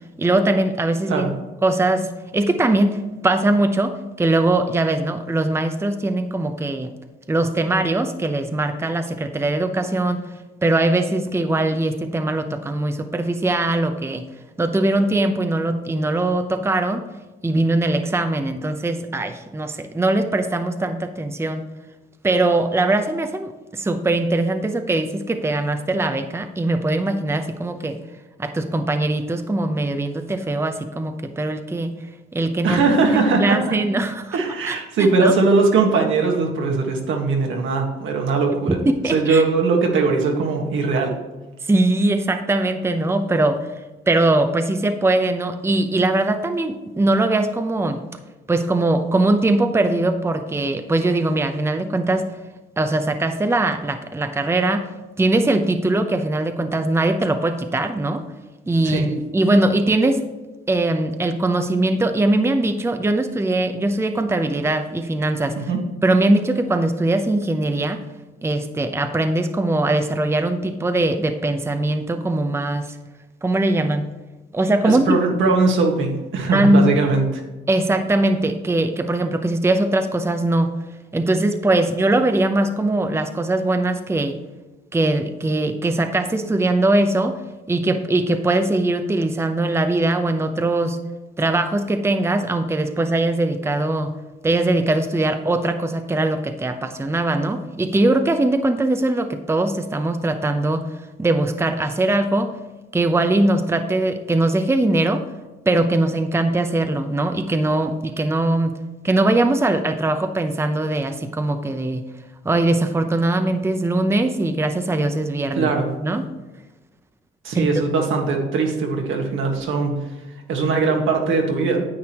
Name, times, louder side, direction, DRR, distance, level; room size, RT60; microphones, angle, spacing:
voice 1, 0.2-1.3 1.6-6.9 7.3-10.3 10.6-14.3 14.6-17.0 17.4-21.6 22.2-28.0 28.4-32.0 32.3-32.8 33.2-34.4 34.6-35.4 38.8-39.4 41.6-43.7 44.1-48.0 48.5-52.3 52.8-54.9 55.2-58.2 58.7-60.2 60.7-65.7 66.0-68.0 68.4-73.0 73.4-74.1 74.5-75.2 76.5-76.9 77.7-80.7 81.1-84.4 84.9-87.4 87.7-91.0 91.4-94.1 94.4-100.9 101.2-102.5 102.9-105.2 105.7-108.8 109.0-112.0 112.4-115.7 116.0-116.2 117.5-117.9, right 2 dB, 15° right, 7 dB, 0.7 m, -21 dB
voice 2, 32.6-33.7 34.3-38.8 39.1-41.1 58.8-59.1 65.6-65.8 74.8-77.4 115.5-115.9 117.4-120.0 120.5-121.8, right 4 dB, 80° right, 2 dB, 1.6 m, -20 dB
9.6 x 8.2 x 3.0 m, 1.2 s
cardioid pair, 90°, 20 cm